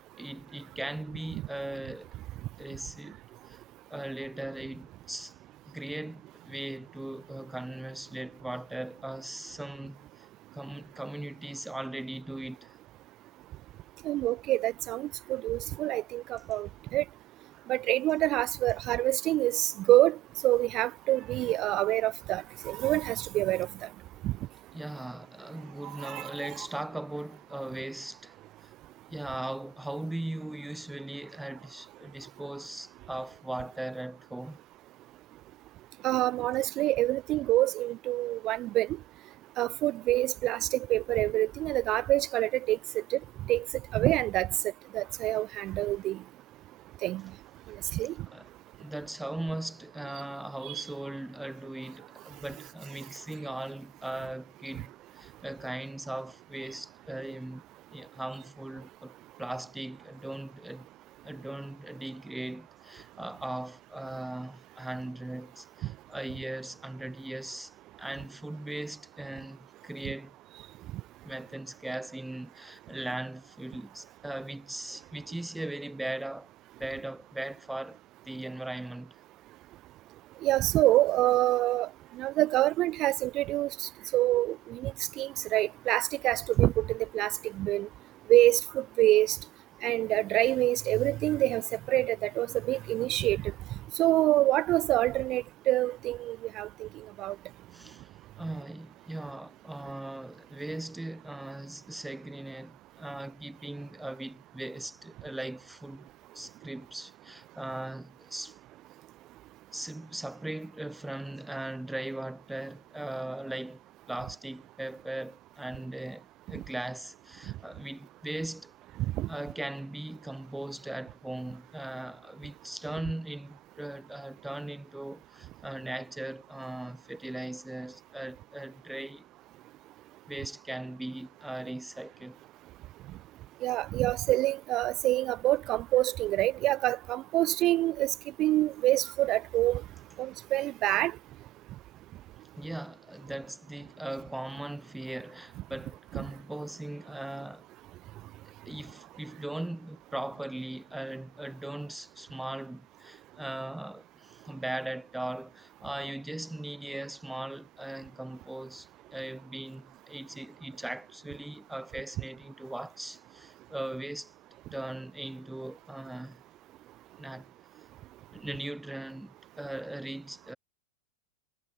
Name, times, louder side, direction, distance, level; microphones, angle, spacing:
voice 1, 0.2-2.1 2.6-3.2 3.5-3.6 3.9-5.3 5.7-12.8 24.7-28.7 29.1-34.6 47.9-48.0 48.3-48.5 48.8-57.6 57.9-60.9 61.2-70.3 71.2-76.5 76.8-78.0 78.2-79.1 97.7-98.1 98.4-106.1 106.3-108.6 109.7-113.8 114.1-118.7 119.3-129.2 130.3-132.4 142.6-147.7 148.7-164.3 164.7-166.4 167.2-167.5 168.3-170.6, right 1 dB, 5° right, 2.8 m, -39 dB
voice 2, 14.0-17.0 17.7-20.2 20.4-23.7 24.2-24.3 26.0-26.3 36.0-38.9 39.6-42.8 43.1-43.2 43.5-43.6 43.9-44.5 44.9-46.2 47.0-47.2 47.9-48.1 50.7-50.8 80.4-81.9 82.2-83.7 84.1-87.9 88.3-89.4 89.8-93.4 94.0-96.9 97.2-97.3 119.2-119.3 133.6-139.8 140.2-141.1 146.1-146.2, right 15 dB, 30° right, 0.4 m, -26 dB
supercardioid pair, 165°, 0 cm